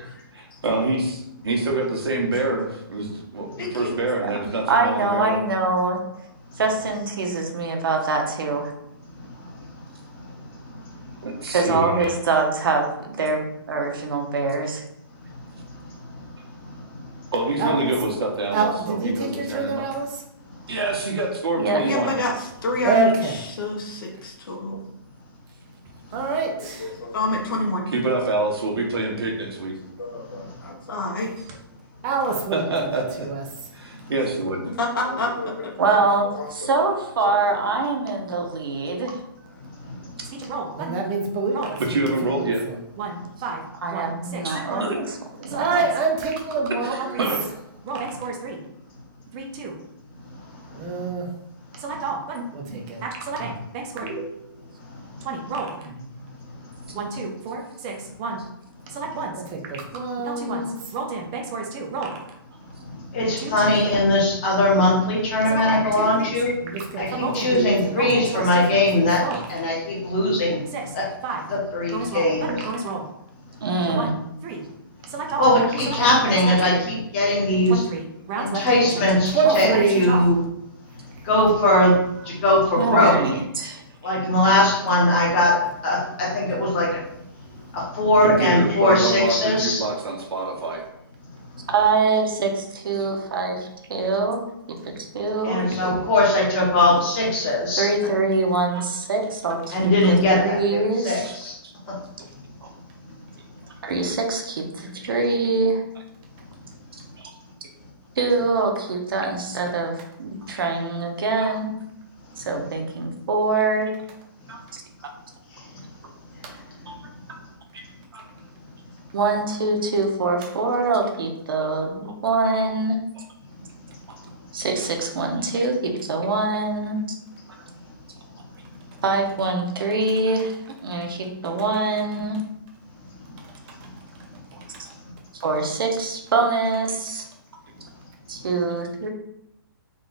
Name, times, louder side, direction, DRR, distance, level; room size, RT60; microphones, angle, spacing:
voice 1, 0.6-5.4 11.2-12.1 17.3-19.8 20.7-22.1 27.9-29.8 32.5-33.3 33.7-34.6 41.8-42.6 44.4-45.0 46.9-47.4 52.6-52.8 53.3-53.5 55.8-56.2 73.8-74.0 88.2-90.8 93.0-93.1 95.6-96.0 98.7-98.8 99.7-99.8 101.1-101.4 101.6-101.7 107.2-107.3 111.4-111.5 114.5-114.6 116.9-117.0 117.7-117.8 118.1-118.2 123.1-123.2 130.9-131.1, right 2 dB, 85° right, 1 dB, 1.2 m, -26 dB
voice 2, 3.6-4.0 21.8-24.8 26.6-27.9 29.8-31.4 32.2-32.4 34.8-36.9 37.2-37.7 39.5-39.6, left 2 dB, 65° left, -1 dB, 1.0 m, -29 dB
voice 3, 4.7-6.0 6.6-8.7 11.5-12.9 13.2-14.8 21.6-21.8 35.8-36.2 36.5-39.2 43.8-45.0 45.4-45.6 73.6-74.1 82.8-83.8 91.7-94.4 94.7-95.6 97.8-101.3 102.2-102.3 102.6-102.7 103.8-105.8 108.2-111.7 112.4-113.9 114.7-114.8 119.1-123.0 124.5-127.0 129.0-130.6 130.8-132.4 135.4-137.2 138.3-139.1, right 3 dB, 65° right, 3 dB, 0.9 m, -24 dB
voice 4, 18.5-20.2 22.8-23.4 26.1-26.9 32.0-33.4 40.5-43.6 43.9-44.4 44.7-44.9 45.5-47.3 47.8-48.6 49.3-49.7 50.7-51.3 51.8-54.6 55.2-55.7 56.9-58.4 58.9-62.2 63.4-64.0 65.5-66.3 66.6-68.8 69.2-69.4 70.7-70.8 71.2-71.4 71.9-73.0 73.9-74.1 74.4-74.6 75.1-76.9 77.7-78.6 78.9-80.2 116.4-116.5, right 4 dB, 20° right, 1 dB, 0.5 m, -27 dB
voice 5, 62.9-66.5 67.0-69.2 69.5-70.6 70.9-71.0 71.5-72.5 75.4-77.8 78.4-79.7 79.9-80.4 81.2-81.9 82.2-83.2 84.0-87.0 87.7-89.8 95.4-97.9 99.7-101.5 101.9-102.0, left 1 dB, 25° left, -3 dB, 1.1 m, -20 dB
3.7 x 2.4 x 3.9 m, 0.79 s
hypercardioid pair, 165°, 13 cm